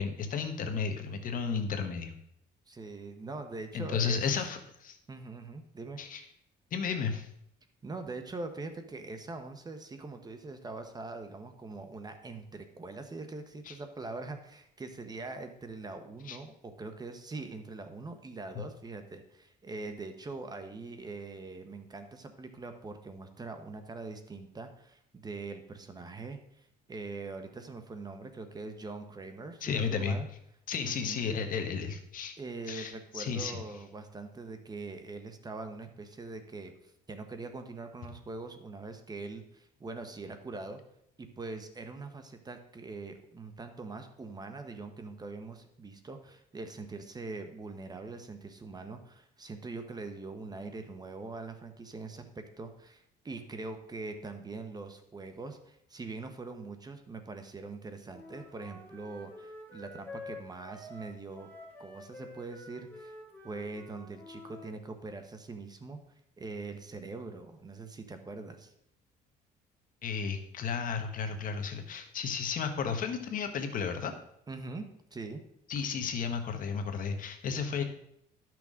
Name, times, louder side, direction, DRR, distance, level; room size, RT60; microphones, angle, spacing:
voice 1, 0.0-2.1 3.7-5.0 6.0-6.2 6.7-7.3 13.7-13.8 16.2-16.4 18.5-18.6 29.6-30.2 30.7-32.3 32.7-33.6 70.0-74.1 75.7-77.8, left 6 dB, 55° left, 6 dB, 1.2 m, -33 dB
voice 2, 2.7-4.2 5.1-6.0 7.8-30.3 30.8-31.2 32.4-40.8 41.2-61.5 61.8-63.1 63.4-66.0 66.4-68.7 74.5-75.4, right 3 dB, 25° right, 7 dB, 1.0 m, -43 dB
Wind instrument woodwind instrument, 58.1-64.7, left 2 dB, 10° left, 2.3 m, -48 dB
12.0 x 6.0 x 3.7 m, 0.75 s
cardioid pair, 110°, 17 cm